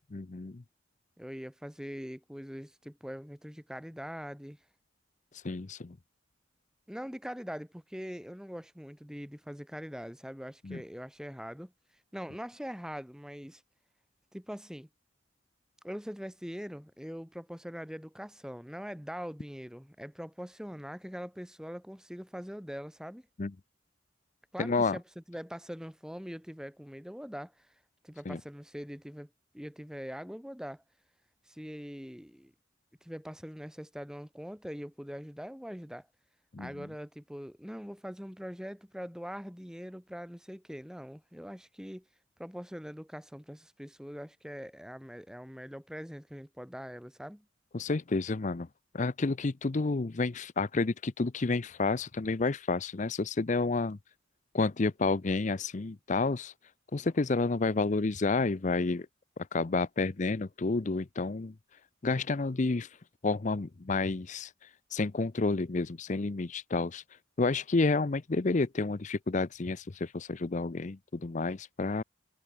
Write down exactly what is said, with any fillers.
Uhum. Eu ia fazer coisas tipo eventos de caridade. Sim, sim. Não de caridade, porque eu não gosto muito de, de fazer caridade, sabe? Eu acho que Uhum. eu acho errado. Não, não acho errado, mas tipo assim, eu se eu tivesse dinheiro, eu proporcionaria educação. Não é dar o dinheiro, é proporcionar que aquela pessoa ela consiga fazer o dela, sabe? Uhum. Tem Claro que se a uma. pessoa estiver passando fome e eu tiver comida, eu vou dar. Se estiver Sim. passando sede e eu tiver, e eu tiver água, eu vou dar. Se eu estiver passando necessidade de uma conta e eu puder ajudar, eu vou ajudar. Uhum. Agora, tipo, não, vou fazer um projeto para doar dinheiro para não sei o quê. Não, eu acho que proporcionar educação para essas pessoas, acho que é, é, a me- é o melhor presente que a gente pode dar a elas, sabe? Com certeza, mano. É aquilo que tudo vem. Acredito que tudo que vem fácil também vai fácil, né? Se você der uma quantia para alguém assim e tal, com certeza ela não vai valorizar e vai acabar perdendo tudo, então gastando de forma mais sem controle mesmo, sem limite e tal. Eu acho que realmente deveria ter uma dificuldadezinha se você fosse ajudar alguém e tudo mais,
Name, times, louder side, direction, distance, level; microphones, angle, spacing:
voice 1, 0.1-0.6 5.3-6.0 10.6-10.8 23.4-23.5 24.6-25.0 28.3-28.4 36.5-36.7 47.7-48.7 48.9-54.0 54.5-56.5 56.9-59.1 59.4-61.5 62.0-63.0 63.2-67.0 67.4-72.0, left 3 dB, 40° left, 0.6 m, -30 dB
voice 2, 1.2-4.6 6.9-11.7 12.1-13.6 14.3-14.9 15.8-23.3 24.5-27.7 28.0-30.8 31.4-32.5 33.0-36.1 36.6-42.1 42.4-47.5, equal, 5° right, 3.3 m, -42 dB
head